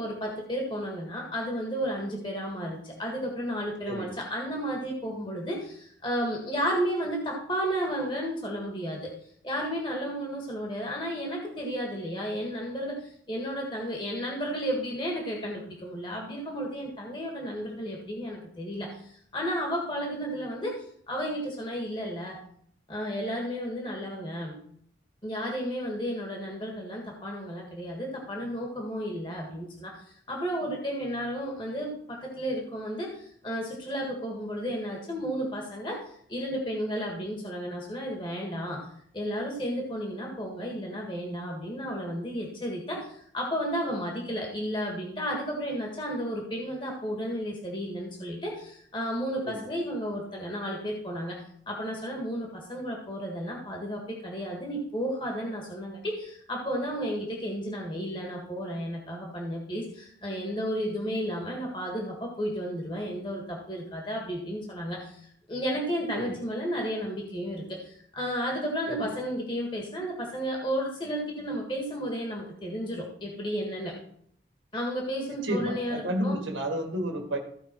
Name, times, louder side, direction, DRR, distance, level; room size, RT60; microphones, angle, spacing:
voice 1, 0.0-9.1 9.4-22.4 22.9-24.5 25.2-38.8 39.1-51.4 51.7-73.9 74.7-76.4, equal, 25° left, -1 dB, 1.7 m, -33 dB
voice 2, 75.4-77.4, right 1 dB, 90° right, 3 dB, 1.9 m, -31 dB
15.0 x 5.1 x 4.5 m, 0.65 s
head